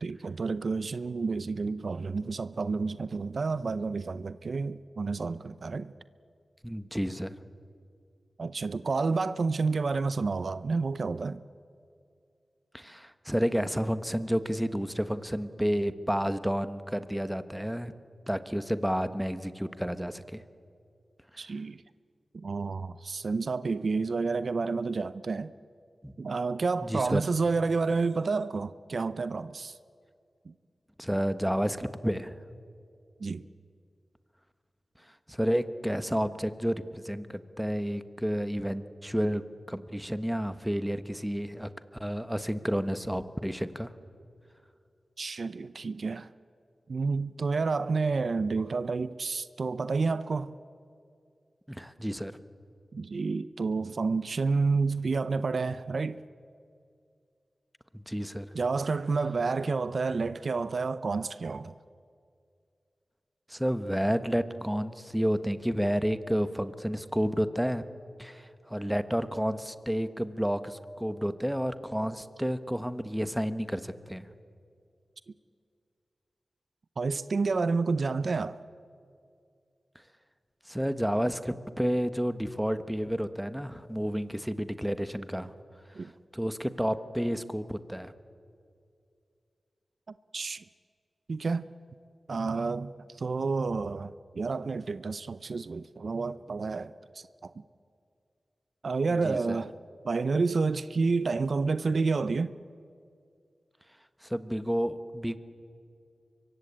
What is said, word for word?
ठीक है, तो रिकर्शन बेसिकली प्रॉब्लम को सब प्रॉब्लम्स में तो होता है और बार बार रिकॉल करके उन्हें सॉल्व करता है, राइट? जी सर। अच्छा, तो कॉल बैक फंक्शन के बारे में सुना होगा आपने, वो क्या होता है? सर एक ऐसा फंक्शन जो किसी दूसरे फंक्शन पे पास्ड ऑन कर दिया जाता है ताकि उसे बाद में एग्जीक्यूट करा जा सके। जी, ओह, सिंस आप एपीआईज वगैरह के बारे में तो जानते हैं, आ, क्या जी सर। प्रोमिसेस वगैरह के बारे में भी पता है आपको, क्या होता है प्रॉमिस? सर जावास्क्रिप्ट पे जी। सर एक ऐसा ऑब्जेक्ट जो रिप्रेजेंट करता है एक इवेंचुअल कंप्लीशन या फेलियर किसी असिंक्रोनस ऑपरेशन का। चलिए ठीक है। हम्म, तो यार आपने डेटा टाइप्स तो पता ही है आपको। जी सर। जी, तो फंक्शंस भी आपने पढ़े हैं, राइट? जी सर। जावास्क्रिप्ट में वैर क्या होता है, लेट क्या होता है और कॉन्स्ट क्या होता है? सर वैर लेट कॉन्स्ट ये होते हैं कि वैर एक फंक्शन स्कोप्ड होता है और लेट और कॉन्स्ट एक ब्लॉक स्कोप्ड होता है और कॉन्स्ट को हम रीअसाइन नहीं कर सकते हैं। होस्टिंग के बारे में कुछ जानते हैं आप? सर जावास्क्रिप्ट पे जो डिफ़ॉल्ट बिहेवियर होता है ना मूविंग किसी भी डिक्लेरेशन का, तो उसके टॉप पे ये स्कोप होता है। अच्छा ठीक है। आ, तो यार आपने डेटा स्ट्रक्चर्स भी थोड़ा बहुत पढ़ा है देख सकता हूँ। आ, यार जी सर। बाइनरी सर्च की टाइम कॉम्प्लेक्सिटी क्या होती है? सर बिगो बिग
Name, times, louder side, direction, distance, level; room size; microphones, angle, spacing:
voice 1, 0.0-5.9 8.4-11.4 21.4-21.8 22.3-25.5 26.2-29.8 33.2-33.4 45.2-46.3 46.9-50.5 52.9-56.2 58.5-61.7 77.0-78.6 86.0-86.1 90.3-90.6 91.3-91.7 92.3-97.6 98.8-99.7 100.0-102.6, right 4 dB, 65° right, 0.6 m, -30 dB
voice 2, 6.6-7.3 12.7-17.9 18.3-20.4 21.3-21.4 26.0-26.1 26.8-27.2 31.0-32.4 35.3-39.4 39.7-41.7 42.0-43.9 51.7-52.3 57.9-58.5 63.5-67.8 68.2-74.3 80.7-85.5 86.3-88.1 99.2-99.6 104.2-105.4, equal, 5° right, 1.2 m, -30 dB
25.0 x 23.0 x 8.8 m
wide cardioid pair, 75°, 0 cm